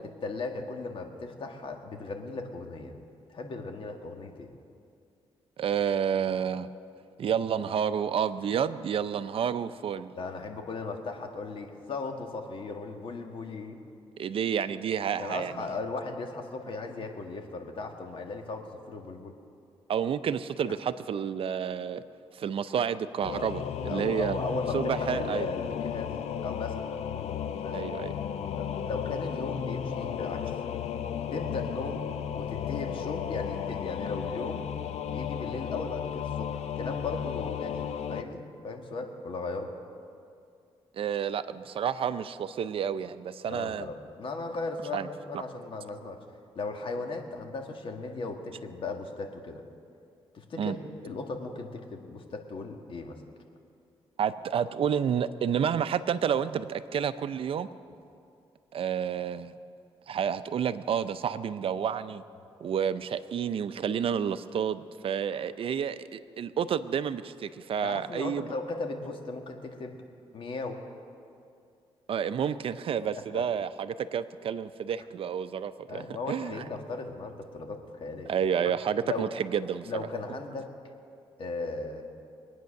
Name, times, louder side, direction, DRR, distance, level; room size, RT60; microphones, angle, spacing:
voice 1, 0.0-2.9 3.3-4.5 10.2-13.8 15.2-19.3 23.9-26.1 26.4-26.8 27.6-27.8 28.6-30.5 31.3-32.0 32.4-34.7 35.1-37.8 38.1-39.7 43.5-46.2 46.6-49.6 50.3-50.8 51.0-53.2 67.8-70.0 70.3-70.8 73.3-73.4 75.9-78.3 79.0-79.3 79.9-80.7 81.4-82.0, left 3 dB, 55° left, 4 dB, 1.7 m, -37 dB
voice 2, 5.6-6.7 7.2-10.1 14.2-15.5 19.9-22.0 22.3-24.4 24.7-25.5 27.7-28.1 41.0-43.9 44.9-45.1 50.6-50.8 54.2-57.7 58.7-59.5 60.1-62.2 62.6-68.5 72.1-76.5 78.3-79.9, right 8 dB, 60° right, 13 dB, 0.5 m, -30 dB
Singing / Musical instrument, 23.2-38.2, left 8 dB, 85° left, 0.6 m, -34 dB
22.5 x 9.4 x 6.6 m, 2.5 s
cardioid pair, 120°, 11 cm